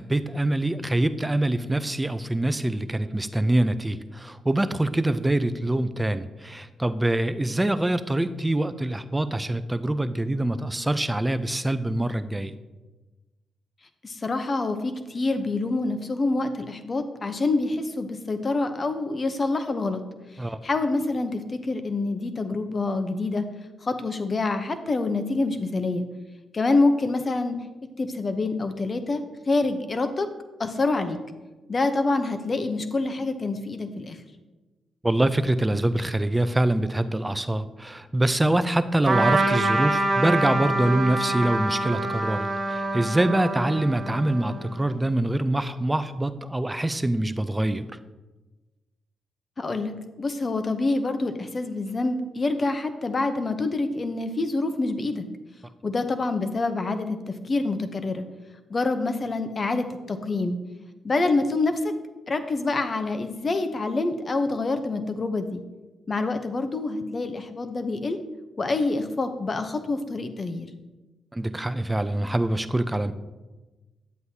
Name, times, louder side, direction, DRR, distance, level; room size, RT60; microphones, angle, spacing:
voice 1, 0.0-12.6 20.4-20.6 35.0-48.0 71.3-73.1, right 1 dB, 15° right, 12 dB, 0.5 m, -25 dB
voice 2, 14.0-20.0 20.6-23.5 23.8-26.0 26.5-27.6 28.0-30.3 30.6-31.2 31.7-34.2 49.6-55.2 55.8-58.2 58.7-60.6 61.0-61.9 62.3-65.6 66.1-68.2 68.6-70.7, left 3 dB, 40° left, 8 dB, 0.9 m, -26 dB
Trumpet, 39.0-44.9, right 2 dB, 55° right, 1.5 m, -26 dB
9.4 x 7.9 x 2.9 m, 1.2 s
hypercardioid pair, 45°, 0 cm